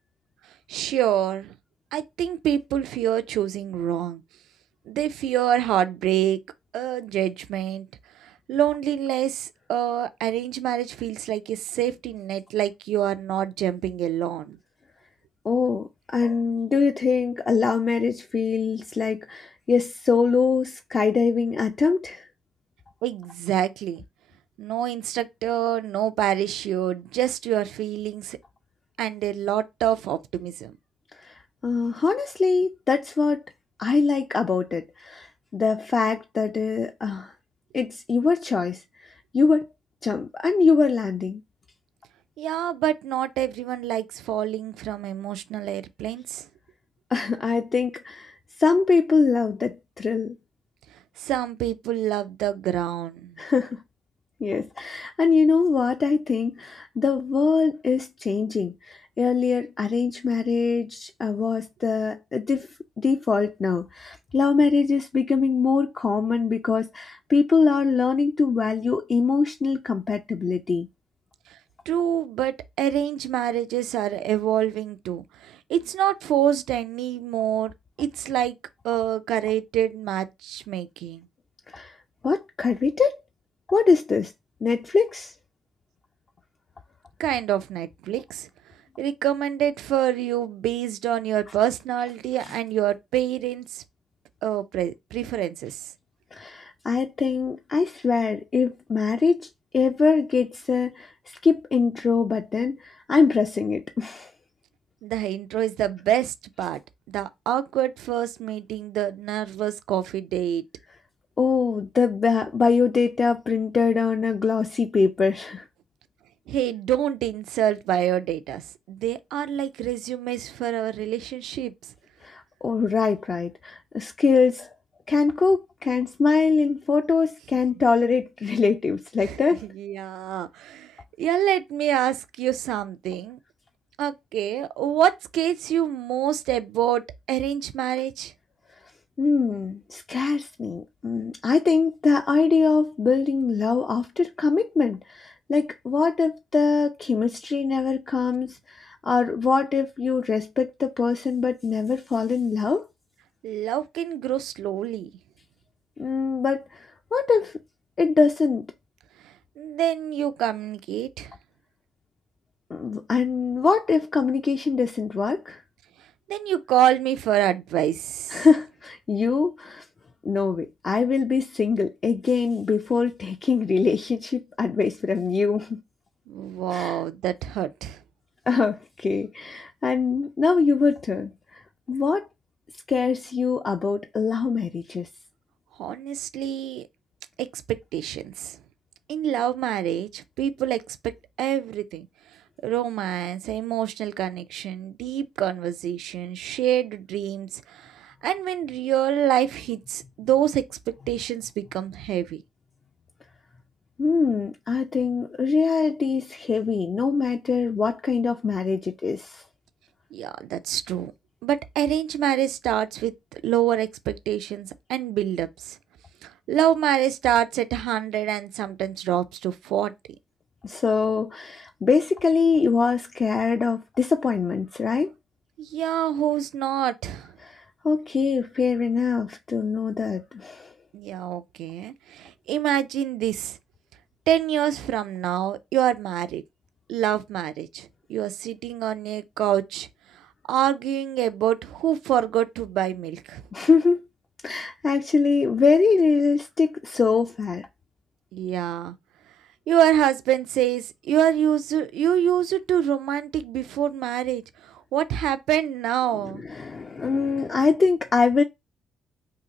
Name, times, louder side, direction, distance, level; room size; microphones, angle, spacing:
voice 1, 0.7-1.5 1.9-4.2 4.9-6.4 6.7-7.9 8.2-14.6 23.0-24.0 24.6-28.4 29.0-30.7 42.4-46.5 51.2-53.4 71.9-77.7 78.0-78.6 78.8-81.3 87.2-88.5 89.0-93.8 94.4-95.8 105.0-106.8 107.1-110.6 116.5-121.7 129.2-129.4 129.8-130.9 131.2-133.4 134.0-138.3 153.4-155.1 159.6-161.3 166.3-168.5 176.3-178.0 185.8-186.9 187.4-188.6 189.1-191.0 191.4-192.1 192.6-200.6 201.1-202.4 210.1-211.1 211.4-215.8 216.2-219.9 225.6-227.3 230.9-233.6 234.3-236.4 236.9-239.9 240.5-243.4 248.3-248.9 249.7-256.4, right 11 dB, 85° right, 0.3 m, -26 dB
voice 2, 15.4-22.3 31.2-33.4 33.8-37.3 37.7-39.7 40.0-41.4 47.1-50.4 53.4-53.8 54.4-62.7 63.0-70.9 81.7-82.0 82.2-83.2 83.7-84.3 84.6-85.3 96.3-99.5 99.7-104.3 111.4-115.6 122.2-124.7 125.1-129.6 139.2-152.9 156.0-157.5 158.0-158.7 162.7-165.6 168.3-169.8 170.2-175.8 176.7-177.0 178.5-181.6 181.9-182.3 182.9-185.1 204.0-209.4 220.6-225.1 227.4-230.7 243.5-244.1 244.4-247.7 256.4-258.4, left 5 dB, 40° left, 0.3 m, -23 dB
3.7 x 2.4 x 2.8 m
cardioid pair, 90°, 0 cm